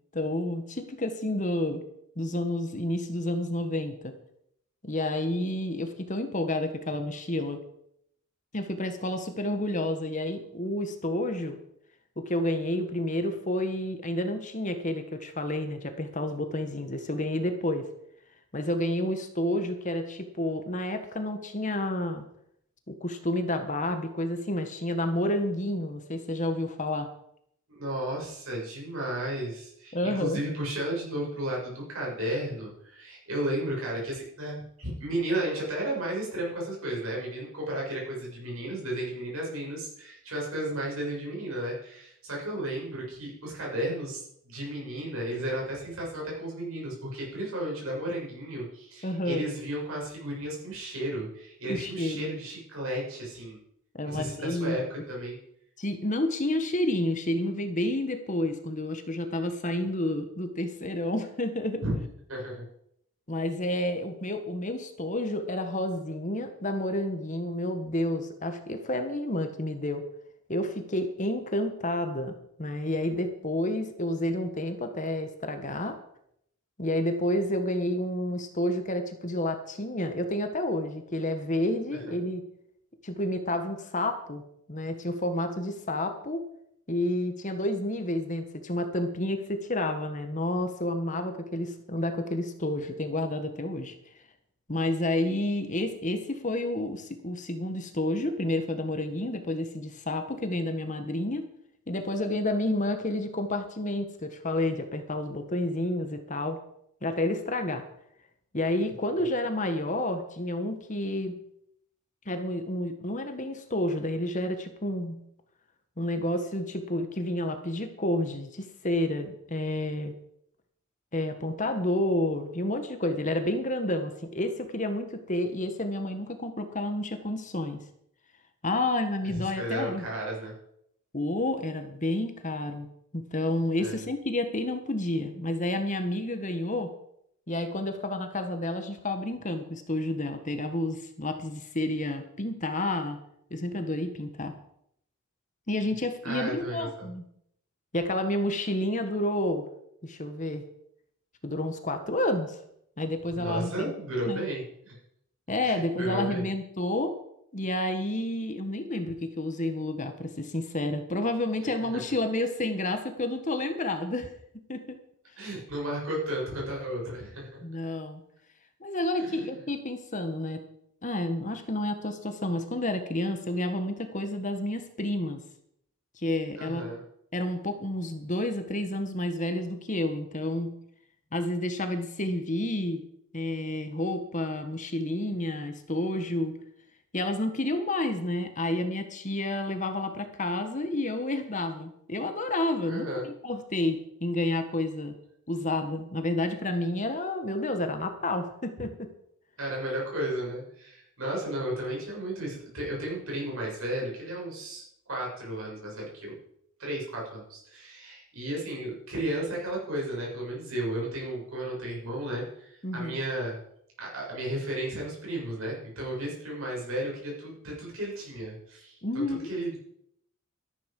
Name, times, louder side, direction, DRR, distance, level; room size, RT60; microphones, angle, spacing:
voice 1, 0.1-1.8 2.2-4.1 4.8-7.6 8.5-11.6 12.2-17.8 18.5-22.2 22.9-27.1 29.9-30.4 49.0-49.4 51.7-52.4 54.0-55.0 55.8-61.8 63.3-70.0 70.5-76.0 76.8-82.5 83.0-84.4 84.7-86.4 86.9-93.9 94.7-101.5 101.9-106.6 107.0-107.8 108.5-111.3 112.2-115.2 116.0-120.1 121.1-127.8 128.6-130.0 131.1-132.9 133.1-136.9 137.5-143.2 143.5-144.5 145.7-147.2 147.9-149.7 150.0-150.6 151.4-152.6 153.0-153.7 154.3-154.4 155.5-157.1 157.5-164.3 164.7-165.0 167.6-168.2 168.8-170.6 171.0-175.4 176.2-176.9 177.3-180.7 181.3-183.0 183.3-186.5 187.1-195.1 195.5-199.1 212.8-213.2 219.0-219.5, left 1 dB, 35° left, 7 dB, 1.5 m, -30 dB
voice 2, 27.8-53.6 54.0-55.4 61.8-62.0 62.3-62.6 129.3-130.5 133.8-134.0 145.8-145.9 146.2-147.1 153.4-155.0 155.6-156.5 161.9-162.0 165.4-167.5 169.2-169.6 176.6-177.0 192.9-193.2 199.6-206.4 206.8-213.6 214.0-219.8, right 1 dB, 75° right, -3 dB, 7.4 m, -34 dB
13.5 x 11.5 x 5.4 m, 0.72 s
head